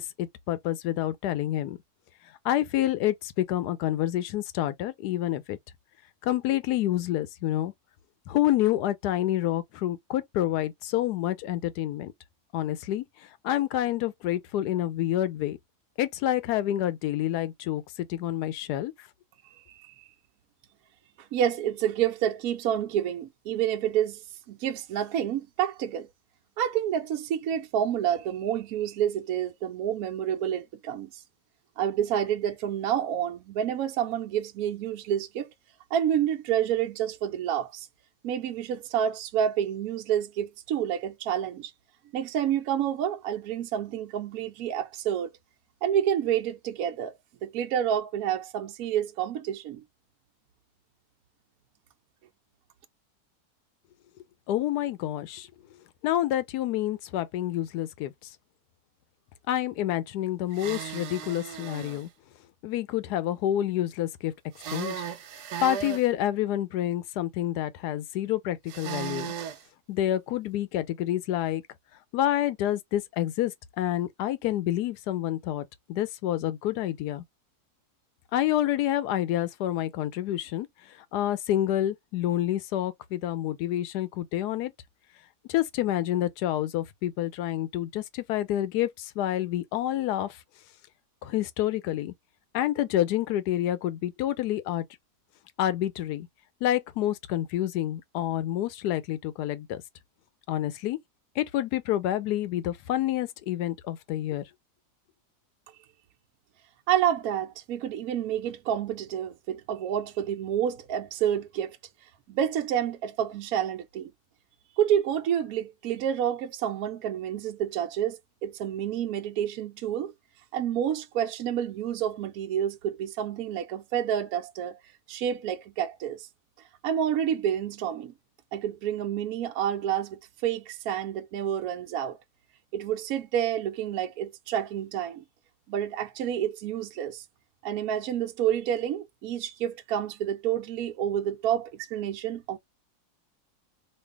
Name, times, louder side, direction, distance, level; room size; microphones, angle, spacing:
voice 1, 0.0-1.8 2.4-5.6 6.2-7.7 8.3-12.1 12.5-13.0 13.4-15.6 16.0-19.1 54.5-55.5 56.0-58.3 59.5-62.1 62.6-64.3 64.7-65.0 65.6-69.3 69.9-71.6 72.1-77.2 78.3-84.7 85.5-90.4 91.2-92.1 92.5-94.8 95.6-96.3 96.6-99.8 100.5-101.0 101.4-104.4, left 13 dB, 80° left, 1.1 m, -28 dB
voice 2, 21.3-24.2 24.5-26.1 26.6-31.1 31.8-35.5 35.9-37.9 38.2-41.7 42.1-45.3 45.8-47.1 47.4-49.8 106.9-111.8 112.3-114.1 114.8-120.1 120.5-124.8 125.1-126.3 126.8-128.1 128.5-132.2 132.7-135.2 135.7-137.2 137.6-142.6, right 10 dB, 70° right, 1.0 m, -29 dB
sound 1, 60.5-62.0 64.6-66.1 68.7-69.6, right 9 dB, 85° right, 1.3 m, -36 dB
3.2 x 2.4 x 3.3 m
omnidirectional pair, 1.7 m